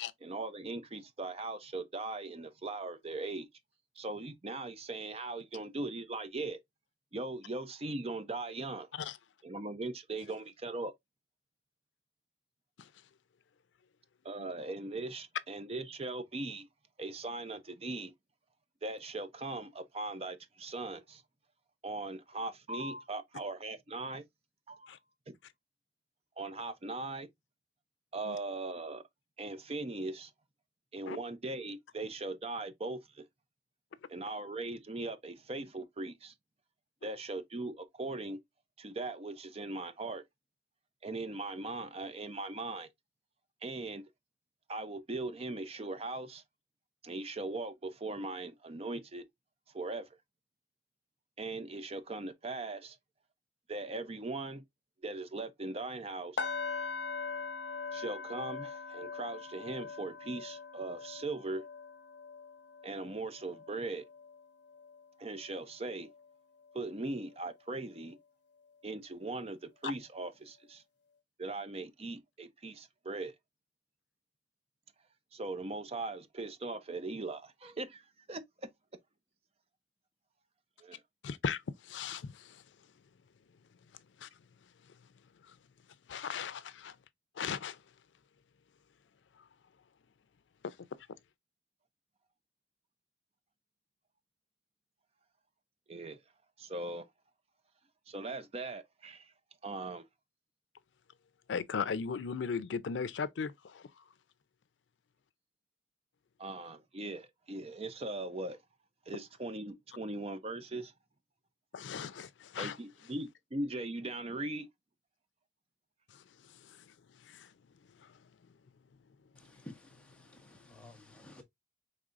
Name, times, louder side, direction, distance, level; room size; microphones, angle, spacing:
voice 1, 0.2-3.5 4.0-6.6 7.1-8.9 9.4-10.9 14.2-16.7 17.0-18.1 18.8-21.2 21.8-24.2 24.7-24.9 25.3-25.4 26.4-27.3 28.1-29.0 29.4-30.3 30.9-33.3 34.1-36.3 37.0-38.4 38.8-40.2 41.0-42.9 43.6-44.0 44.7-46.4 47.0-49.2 49.7-50.1 51.4-53.0 53.7-54.6 55.0-56.4 57.9-61.6 62.8-64.0 65.2-66.1 66.7-68.2 68.8-70.8 71.4-73.3 75.3-78.4 80.8-81.0 95.9-96.2 96.6-97.1 98.1-99.3 99.6-100.1 106.4-108.6 109.1-110.9 112.6-114.7, right 2 dB, 35° right, 0.6 m, -39 dB
Singing Bowl Male Frequency, 56.4-66.3 66.6-66.9 67.3-67.5, left 5 dB, 70° left, 1.1 m, -42 dB
voice 2, 81.2-82.6 84.2-84.3 85.5-85.6 86.1-87.0 87.4-87.8 90.6-90.8 101.5-104.0 111.7-112.8 116.1-117.5 118.0-118.2, left 6 dB, 90° left, 0.5 m, -38 dB
voice 3, 119.3-121.4, left 1 dB, 5° left, 1.0 m, -54 dB
5.1 x 3.3 x 2.4 m
head